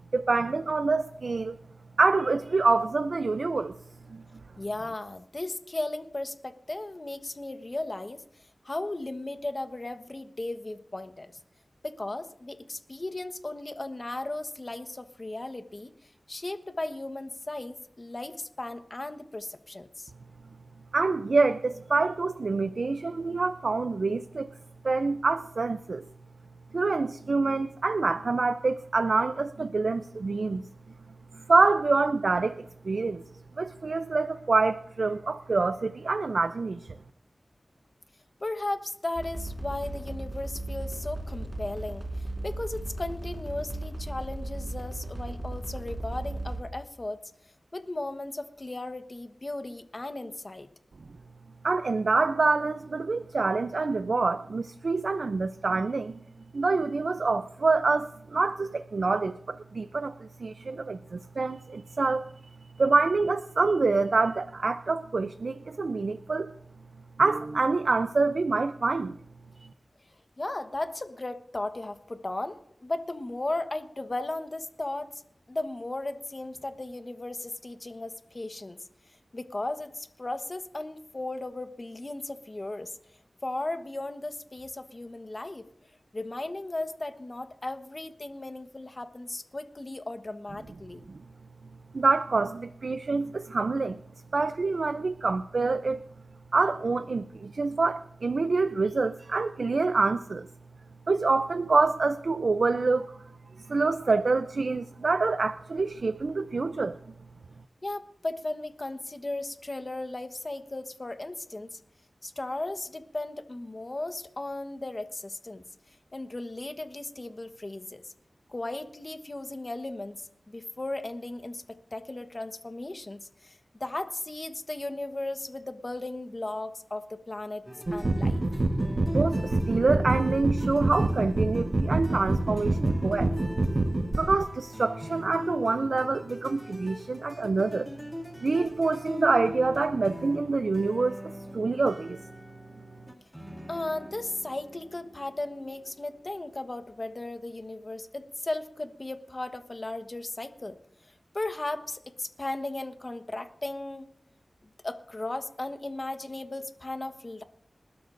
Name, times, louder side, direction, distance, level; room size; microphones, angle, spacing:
voice 1, 0.1-1.6 2.0-3.8 4.1-4.2 20.9-24.5 24.8-26.0 26.7-30.6 31.3-33.2 33.6-37.0 51.6-56.2 56.5-62.3 62.8-66.5 67.2-69.2 91.9-94.0 94.3-96.0 96.5-100.5 101.1-103.2 103.6-107.0 129.1-133.3 134.2-137.9 138.4-142.2, right 3 dB, 75° right, 0.5 m, -26 dB
voice 2, 4.6-8.2 8.6-11.3 11.8-20.1 38.4-47.2 47.7-50.7 70.4-75.2 75.5-78.8 79.3-83.0 83.4-85.7 86.1-91.0 107.8-111.8 112.2-115.6 116.1-118.1 118.5-127.6 127.9-128.4 143.7-150.8 151.3-154.1 154.6-157.4, left 2 dB, 40° left, 1.1 m, -36 dB
sound 1, 39.1-46.6, right 1 dB, 35° right, 4.7 m, -36 dB
sound 2, 127.7-147.0, equal, ahead, 2.3 m, -41 dB
sound 3, 127.9-134.4, right 2 dB, 50° right, 1.2 m, -27 dB
27.0 x 12.5 x 2.6 m
wide cardioid pair, 60°, 0 cm